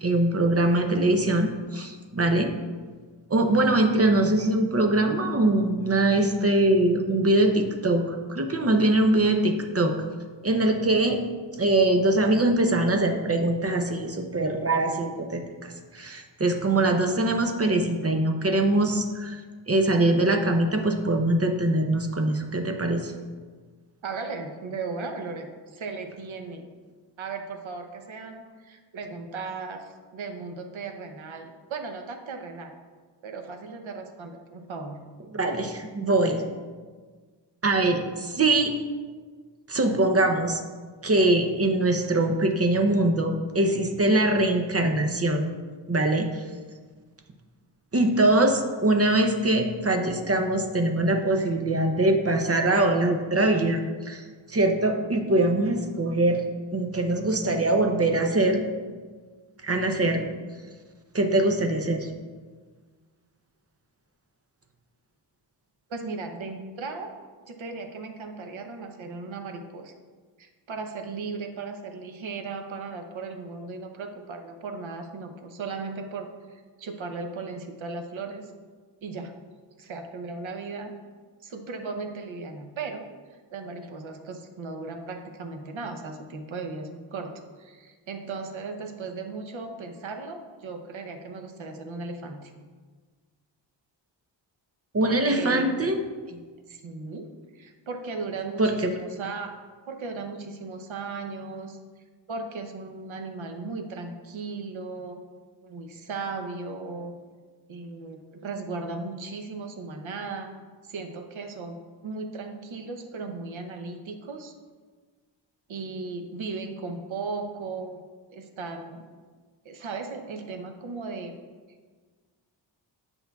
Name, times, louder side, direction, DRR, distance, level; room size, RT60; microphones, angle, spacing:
voice 1, 0.0-2.5 3.3-10.0 10.4-11.2 11.6-19.4 19.7-23.1 35.3-36.4 37.6-38.7 39.7-40.6 41.0-45.5 45.9-46.4 47.9-54.2 54.5-56.4 56.7-58.6 59.6-60.2 61.1-62.1 94.9-96.0 96.3-96.4 98.6-98.9, right 2 dB, 30° right, 4 dB, 0.6 m, -23 dB
voice 2, 24.0-26.7 27.2-32.7 33.2-35.0 65.9-67.1 67.4-69.9 70.4-78.5 79.0-79.3 79.8-80.9 81.4-83.0 83.3-87.3 87.6-92.5 95.0-95.7 96.7-99.6 99.9-101.8 102.3-105.2 105.6-107.1 107.7-110.5 110.8-114.5 115.7-118.0 118.3-119.0 119.6-121.3, right 4 dB, 85° right, 5 dB, 0.8 m, -36 dB
10.5 x 5.3 x 2.3 m, 1.5 s
wide cardioid pair, 125°, 46 cm